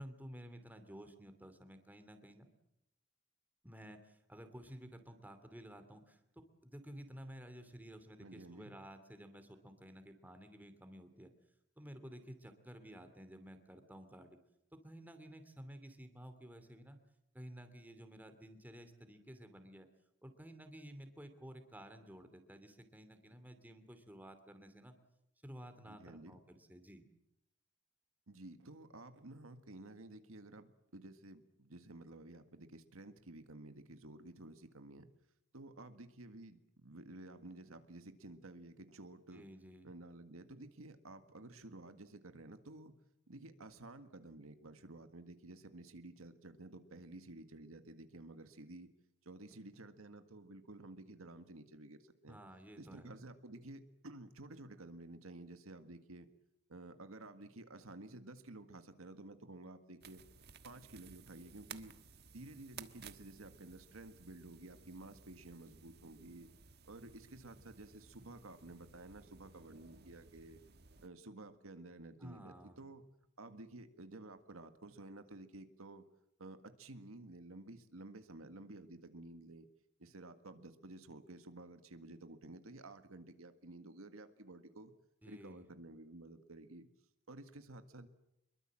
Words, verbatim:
परंतु मेरे में इतना जोश नहीं होता उस समय, कहीं न कहीं ना मैं अगर कोशिश भी करता हूँ, ताकत भी लगाता हूँ, तो देखो क्योंकि इतना मेरा जो शरीर है उसमें हाँ देखिए जी, हाँ सुबह जी। रात से जब मैं सोता हूँ कहीं न कहीं पानी की भी कमी होती है। तो मेरे को देखिए चक्कर भी आते हैं जब मैं करता हूँ कार्डियो। तो कहीं न कहीं ना एक समय की सीमाओं की वजह से भी ना, कहीं न कहीं ये जो मेरा दिनचर्या इस तरीके से बन गया है, और कहीं न कहीं ये मेरे को एक और एक कारण जोड़ देता है, जिससे कहीं न कहीं ना मैं जिम को शुरुआत करने से ना शुरुआत हाँ ना जी, हाँ कर जी। पाऊँ फिर से। जी। जी, तो आप ना कहीं न कहीं देखिए अगर आप जैसे जैसे मतलब अभी आप में देखिए स्ट्रेंथ की भी कमी है, देखिए ज़ोर की थोड़ी-सी कमी है। तो आप देखिए अभी व व आपने जैसे आपकी जैसे एक चिंता भी है कि चोट जी, जी। अ, ना लग जाए। तो देखिए आप अगर शुरुआत जैसे कर रहे हैं ना, तो देखिए आसान कदम लें एक बार शुरुआत में। देखिए जैसे अपनी सीढ़ी चढ़ चढ़ते हैं तो पहली सीढ़ी चढ़ी जाती है। देखिए हम अगर सीधी चौथी सीढ़ी चढ़ते हैं ना, तो बिल्कुल हम देखिए धड़ाम से नीचे भी गिर सकते हैं। हाँ, ये तो इस तो है। प्रकार से आपको देखिए छोटे-छोटे कदम लेने चाहिए। जैसे आप देखिए अ, अगर आप देखिए आसानी से दस किलो उठा सकते हैं ना, तो मैं तो कहूँगा आप देखिए पाँच किलो ही उठाइए, क्योंकि धीरे-धीरे देखिए जैसे-जैसे आपके अंदर स्ट्रेंथ बिल्ड होगी, आपकी मांसपेशियाँ मजबूत होंगी। और इसके साथ-साथ जैसे सुबह का आपने बताया ना, सुबह का वर्णन किया कि अ, सुबह आपके अंदर एनर्जी नहीं रहती। हाँ। तो आप देखिए जब आप रात को सोए ना, तो देखिए एक तो अ, अच्छी नींद लें, लंबी स लंबे समय लंबी अवधि तक नींद लें। जैसे रात को आप दस बजे सो के सुबह अगर छह बजे तक उठेंगे, तो ये आठ घंटे की आपकी नींद होगी और ये आपकी बॉडी को रिकवर जी। करने में भी मदद करेगी। और इसके साथ-साथ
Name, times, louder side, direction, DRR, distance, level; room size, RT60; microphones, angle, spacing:
voice 1, 0.0-2.5 3.6-11.3 11.8-14.4 14.7-17.0 17.3-19.9 20.2-25.0 25.4-27.1 39.3-39.9 52.3-53.1 72.2-72.8 85.2-85.6, equal, 10° right, 8 dB, 2.6 m, -53 dB
voice 2, 8.2-8.7 25.8-26.4 28.3-35.1 35.5-39.4 39.8-42.9 43.3-48.9 49.2-52.4 52.8-56.3 56.7-60.2 60.6-61.9 62.3-66.5 66.8-70.6 71.0-73.0 73.4-76.0 76.4-79.7 80.0-84.9 85.2-86.9 87.3-88.1, right 2 dB, 85° right, 8 dB, 1.8 m, -52 dB
sound 1, 60.0-71.1, right 6 dB, 50° right, 1.4 m, -57 dB
25.0 x 22.0 x 7.6 m, 0.82 s
head